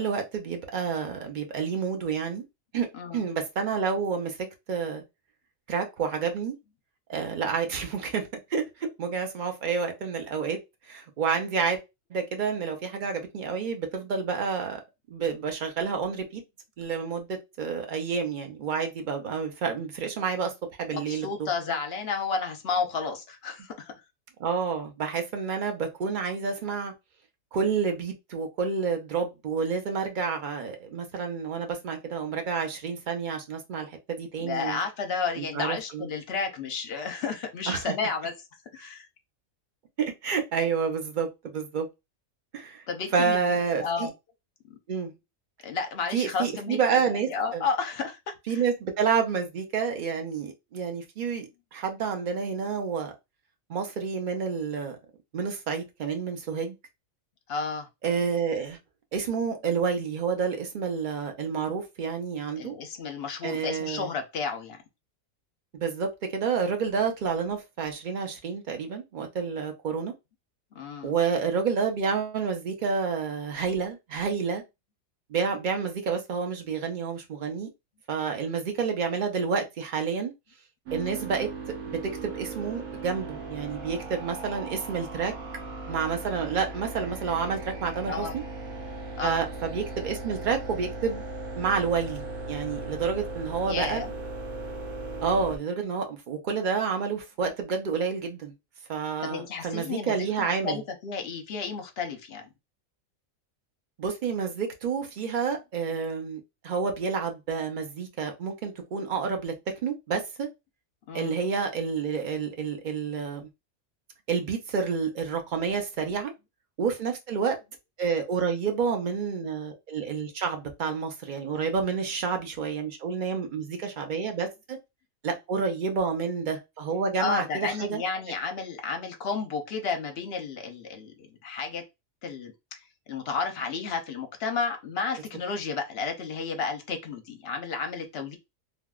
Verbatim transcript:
كل وقت بيبقى بيبقى ليه موده يعني، إمم. بس أنا لو مسكت track وعجبني آآ لأ عادي ممكن ممكن أسمعه في أي وقت من الأوقات، وعندي عادة كده إن لو في حاجة عجبتني أوي بتفضل بقى ب باشغّلها on repeat لمدة أيام يعني، وعادي بابقى ما بيف ما بيفرقش معايا بقى الصبح، بالليل، مبسوطة، الضهر. زعلانة، هو أنا هاسمعه وخلاص. آه، باحس إن أنا باكون عايزة أسمع كل beat وكل drop ولازم أرجع مثلًا وأنا باسمع كده أقوم راجعة عشرين ثانية عشان أسمع الحتّة دي ده تاني و عارفة ده ومش يعني ده عشق عارفة إيه. للtrack مش مش سماع بس. أيوه بالضبط، بالضبط. طَب أنتِ من ففي آه. إمم. لأ معلش في خلاص في في كمّلي بقى ناس كمّلي آه، آه. في ناس بتلعب مزيكا يعني يعني في حد عندنا هنا هو مصري من ال من الصعيد كمان من سوهاج. آه. آآ اسمه الوايلي، هو ده الاسم ال المعروف يعني عنده. الاسم المشهور ده اسم آآ الشهرة بتاعه يعني. بالضبط كده، الراجل ده طلع لنا في عشرين عشرين تقريبًا وقت الكورونا، إمم. والراجل ده بيعمل مزيكا هايلة، هايلة، بيع بيعمل مزيكا بس هو مش بيغني، هو مش مغني، فالمزيكا اللي بيعملها دلوقتي حاليًا الناس بقت بتكتب اسمه جنبه، يعني بيكتب مثلًا اسم الtrack مع مثلًا لأ مثلًا، مثلًا لو عمل track مع تامر آه. حسني ف آه. فبيكتب اسم الtrack وبيكتب مع الوايلي، يعني لدرجة إن هو بقى ياه! آه، لدرجة إن هو ف وكل ده عمله في وقت بجد قليل جدًا، ف طَب أنتِ حسّيتِ إن فالمزيكا ليها مزيكته عامل. مختلفة فيها إيه، فيها إيه مختلف يعني؟ بُصّي مزيكته فيها آمم، هو بيلعب مزيكا ممكن تكون أقرب للتكنو، بس اللي إمم. هي ال ال ال ال الbeats ال الرقمية السريعة، وفي نفس الوقت آآ قريّبة من ال الشعب بتاع مصر، يعني قريّبة من الشعبي شوية، مش هاقول إن هي مزيكا شعبية بس لأ قريّبة من ده، فهو آه، جمع ده كده الراجل حاجة. يعني عامل عامل combo كده ما بين ال ال ال الحاجات ال المُتعارف عليها في المجتمع مع بالضبط. التكنولوجيا بقى، الآلات اللي هي بقى التكنو دي، عامل عامل التوليفة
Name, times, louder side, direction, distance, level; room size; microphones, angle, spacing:
voice 1, 0.0-2.4 2.7-2.9 3.1-5.0 5.7-6.5 7.1-10.6 10.9-11.8 12.1-14.8 15.1-16.4 16.8-20.5 20.8-21.5 24.4-26.9 27.5-34.8 35.4-36.1 37.7-37.9 40.0-41.9 42.5-42.8 43.1-44.1 44.9-45.1 46.1-47.6 48.5-53.1 53.7-55.0 55.3-56.8 58.0-58.8 59.1-62.8 63.4-64.1 65.7-70.1 71.0-74.6 75.3-77.7 78.1-80.3 80.9-81.5 81.9-85.3 85.9-88.4 89.2-91.2 91.6-94.0 95.2-98.5 98.9-100.8 104.0-109.5 109.8-110.5 111.1-113.5 114.3-116.3 116.8-117.6 118.0-124.8 125.2-128.0, right 5 dB, 50° right, 0.6 m, -29 dB
voice 2, 20.9-23.9 34.4-38.3 38.7-39.1 42.9-43.5 43.8-44.1 45.6-48.2 48.5-48.6 57.5-57.9 62.6-64.8 70.7-71.1 88.1-88.4 89.2-89.4 93.6-94.1 99.2-102.5 111.1-111.4 127.2-131.8 132.2-132.8 133.1-138.4, left 5 dB, 60° left, 0.7 m, -32 dB
sound 1, 80.9-95.6, right 3 dB, 80° right, 1.3 m, -38 dB
3.5 x 2.3 x 2.3 m
omnidirectional pair, 1.4 m